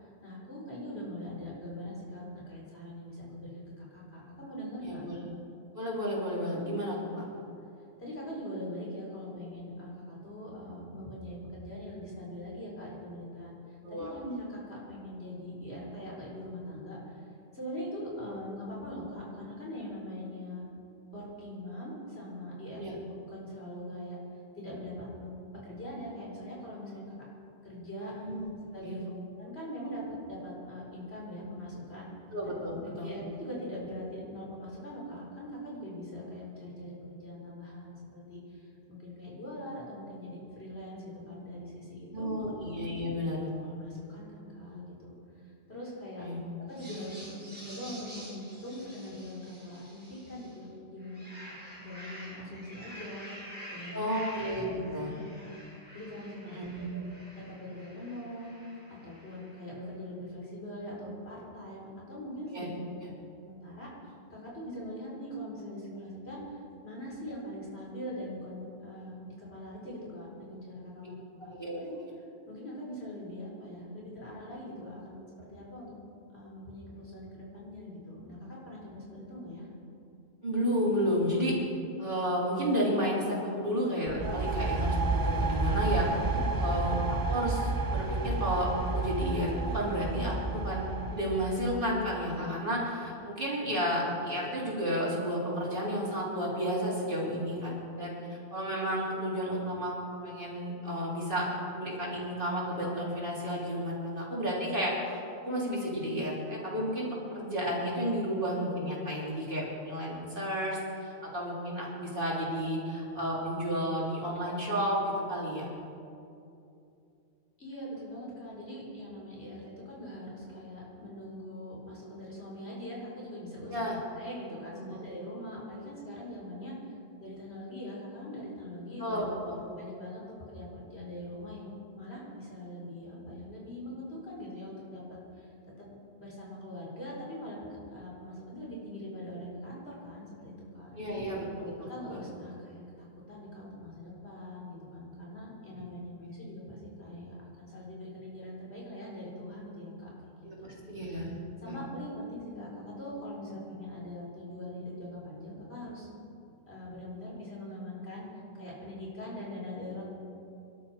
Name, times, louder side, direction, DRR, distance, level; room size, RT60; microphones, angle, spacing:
voice 1, 0.0-5.0 6.5-6.6 7.3-7.4 8.0-17.1 17.5-20.7 21.1-23.0 23.3-24.2 24.5-25.3 25.6-27.3 27.6-28.1 28.7-32.1 32.7-42.4 43.7-46.2 46.7-53.2 53.7-54.2 54.5-55.7 55.9-57.1 57.3-62.8 63.4-71.1 71.4-71.5 71.8-72.0 72.5-76.0 76.3-79.7 86.3-86.7 117.6-129.3 129.8-135.5 135.8-137.6 137.9-141.2 141.9-142.8 143.3-151.1 151.6-156.1 156.7-160.0, left 1 dB, 65° left, -5 dB, 4.8 m, -42 dB
voice 2, 4.8-5.2 5.8-7.2 13.8-14.1 22.8-22.9 27.9-28.5 28.8-29.1 32.3-33.1 42.1-43.7 46.1-46.4 53.9-55.1 56.5-56.8 62.5-62.7 71.6-71.8 80.4-81.5 82.0-90.8 91.1-105.2 105.5-115.7 123.7-124.0 124.8-125.0 129.0-129.6 141.0-142.2 145.7-145.9 150.4-151.4 151.7-151.8, equal, 50° right, -5 dB, 3.8 m, -32 dB
sound 1, 46.7-50.6 51.0-59.7, equal, 10° right, 4.1 m, -49 dB
sound 2, 84.1-91.8, right 3 dB, 25° right, 0.5 m, -31 dB
25.5 x 12.0 x 4.4 m, 2.6 s
omnidirectional pair, 1.1 m